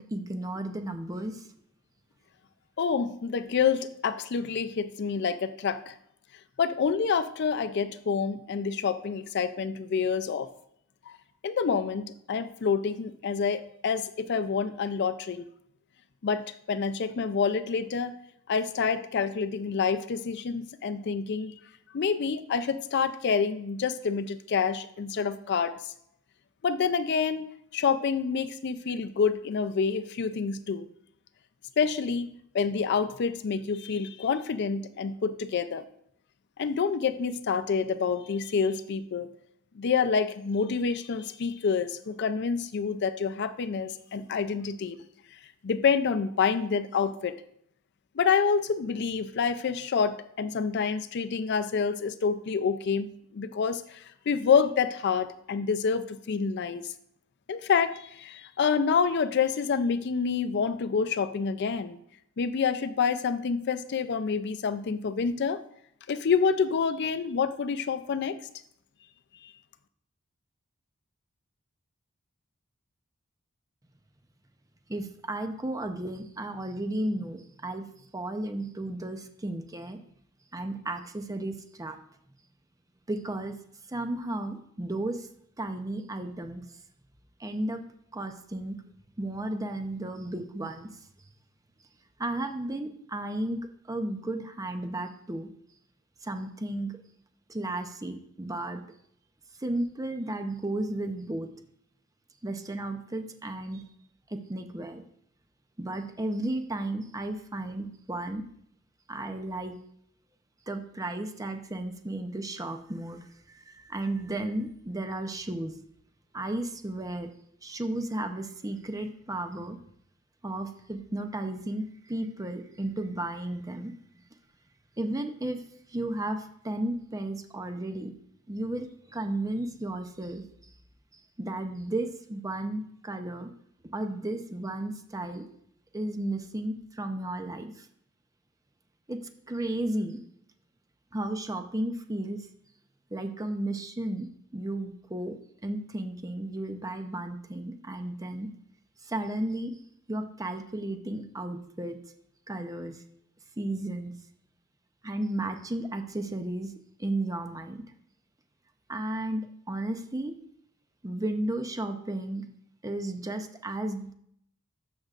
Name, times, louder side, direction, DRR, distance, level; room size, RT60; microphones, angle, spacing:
voice 1, 0.0-1.5 74.9-80.0 80.5-82.0 83.1-83.6 83.9-85.3 85.6-86.6 87.4-87.8 88.1-88.8 89.2-90.9 92.2-93.6 93.9-95.5 96.2-97.0 97.5-98.8 99.6-101.5 102.4-103.8 104.3-105.0 105.8-108.4 109.1-109.7 110.7-113.2 113.5-115.8 116.3-117.3 117.6-119.8 120.4-123.9 125.0-125.6 125.9-128.1 128.5-130.4 131.4-133.5 133.9-135.4 135.9-137.9 139.1-139.2 139.5-140.2 141.1-142.5 143.1-144.3 144.5-145.4 145.6-148.5 149.0-149.7 150.1-152.0 152.5-153.0 153.6-154.1 155.0-156.7 157.0-157.8 158.9-160.3 161.0-162.4 162.8-164.1, right 1 dB, 15° right, 6 dB, 0.6 m, -33 dB
voice 2, 2.8-5.9 6.6-10.5 11.1-11.2 11.4-15.5 16.2-18.1 18.5-21.5 21.9-25.8 26.6-30.9 31.8-32.3 32.5-35.8 36.6-39.3 39.8-45.0 45.6-47.4 48.2-53.8 54.3-56.8 57.5-62.0 62.4-65.6 66.1-68.4, left 6 dB, 55° left, 12 dB, 0.4 m, -27 dB
13.0 x 6.2 x 2.4 m, 0.70 s
head